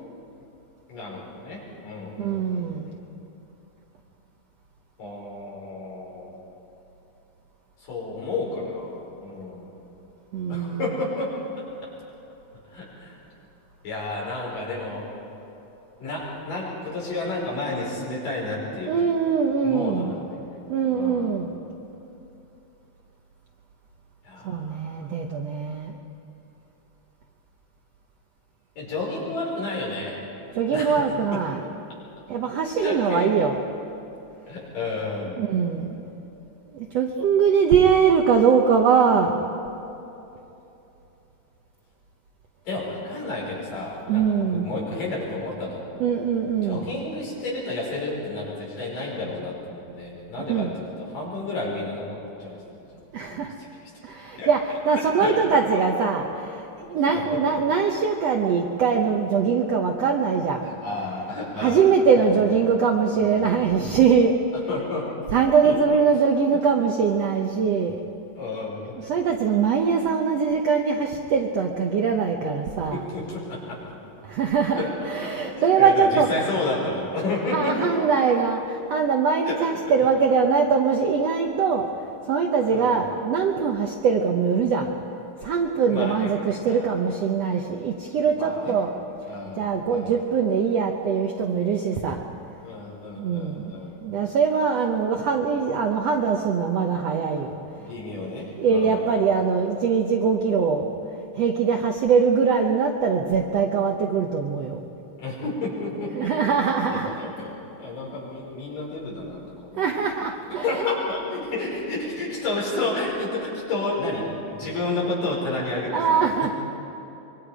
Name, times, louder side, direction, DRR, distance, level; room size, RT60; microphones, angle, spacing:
voice 1, 0.9-3.0 5.0-6.3 7.8-8.9 9.2-9.7 10.5-11.3 12.7-13.2 13.8-15.0 16.0-18.9 19.6-20.6 20.9-21.3 24.2-24.9 28.8-30.2 30.7-31.0 31.3-31.4 32.8-33.3 34.5-35.4 42.6-45.8 46.6-52.6 53.2-53.7 54.4-54.5 55.2-55.4 55.7-56.1 56.5-56.8 57.1-57.5 60.6-62.3 63.1-63.6 64.7-65.1 65.6-66.0 68.4-68.9 72.9-73.8 74.7-78.1 79.5-79.6 82.7-83.0 85.9-86.3 86.6-87.0 88.3-88.7 89.3-90.2 92.6-94.0 97.8-99.2 105.2-106.3 106.9-107.5 107.8-109.8 110.6-116.6, left 2 dB, 65° left, -4 dB, 6.6 m, -31 dB
voice 2, 2.2-2.9 10.3-10.9 18.9-20.2 20.7-21.6 24.4-26.0 30.5-31.6 32.3-33.6 35.3-36.1 36.7-39.5 44.1-44.7 46.0-47.0 50.4-50.8 53.1-53.5 54.0-56.3 56.5-60.7 61.6-64.4 65.3-68.0 68.9-73.0 74.2-76.3 77.5-81.9 82.2-84.9 85.4-88.9 89.5-92.2 93.2-93.7 94.0-97.6 98.2-100.9 101.3-104.8 106.1-107.2 109.8-110.8 115.9-116.5, right 6 dB, 70° right, 2 dB, 1.6 m, -22 dB
25.0 x 23.0 x 5.0 m, 3.0 s
omnidirectional pair, 4.0 m